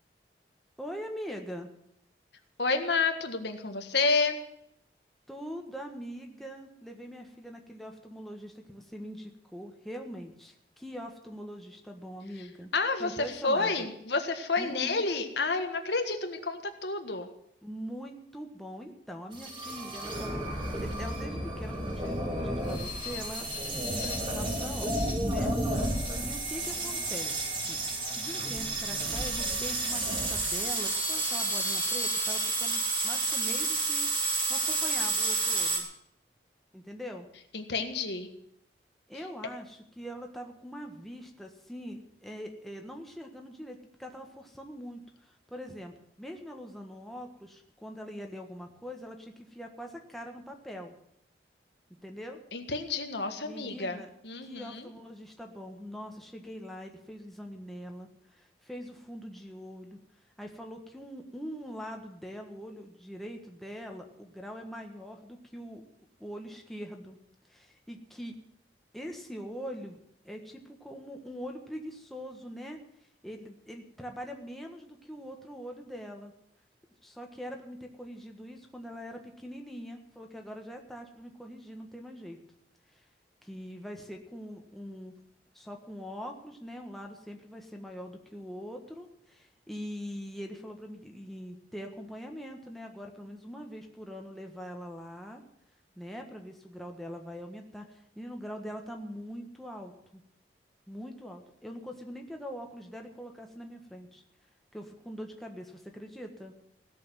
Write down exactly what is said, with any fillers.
Oi, amiga. Oi, Má, tudo bem com você? Tudo, amiga. Levei minha filha naquele oftalmologista que você me indicou. Realmente. Que oftalmologista bom, amiga. Ah, Tô você impressionada. foi? Você foi Uhum. nele? Ai, eu não acredito, me conta tudo. Muito bom. Então, a minha filha, ela estava. Ela, desde pequena, como eu tinha dito para você, ela estava para óculos, né? E o que que acontece? De um tempo para cá, eu notei que uma vista dela, tipo aquela bolinha preta, estava ficando mais pro meio do que não acompanhava o outro olho. Entendeu? Entendi. Eu acho que ela estava com uma vista assim, é, é, não enxergando direito, porque ela estava forçando muito. Por exemplo, mesmo ela usando óculos, quando ela ia ler alguma coisa, ela tinha que enfiar quase a cara no papel. Entendeu? Entendi, nossa amiga. Menina, que Uhum. oftalmologista bom. Nossa, cheguei lá, ele fez o exame nela, fez o fundo de olho, aí falou que um, um lado dela, o olho direito dela, o grau é maior do que o, o olho esquerdo. E que esse olho é tipo como um olho preguiçoso, né? Ele, ele trabalha menos do que o outro olho dela. Só que era para me ter corrigido isso quando ela era pequenininha. Falou que agora já é tarde para me corrigir, não tem mais jeito. Que vai ser com um só com óculos, né? Um lado sempre vai ser maior do que o outro. E ele falou para mim ter acompanhamento, né? Agora, pelo menos uma vez por ano, levar ela lá, né? Para ver se o grau dela vai aumentar. E o grau dela tá muito alto. Muito alto. Eu não consigo nem pegar o óculos dela e colocar assim na minha frente. Porque eu fico com dor de cabeça. Você acredita?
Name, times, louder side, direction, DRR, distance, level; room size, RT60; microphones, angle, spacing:
voice 1, 0.8-1.7 5.3-12.7 13.0-13.9 14.6-15.1 17.6-23.5 24.0-25.5 26.2-27.8 28.2-34.1 34.5-35.9 36.7-37.3 39.1-51.0 51.9-52.4 53.4-54.1 54.4-60.0 60.4-65.8 66.2-67.2 67.5-68.3 68.9-72.8 73.2-76.3 77.0-82.4 82.9-83.0 83.4-85.1 85.5-95.4 96.0-100.2 100.9-104.2 104.7-106.5, equal, ahead, 2 dB, 1.4 m, -43 dB
voice 2, 2.6-4.4 12.7-17.3 37.5-38.3 52.5-54.9, left 3 dB, 75° left, 6 dB, 1.7 m, -30 dB
Aliens tuning in, 19.3-35.8, right 2 dB, 30° right, 3.0 m, -31 dB
16.5 x 7.0 x 9.3 m, 0.76 s
head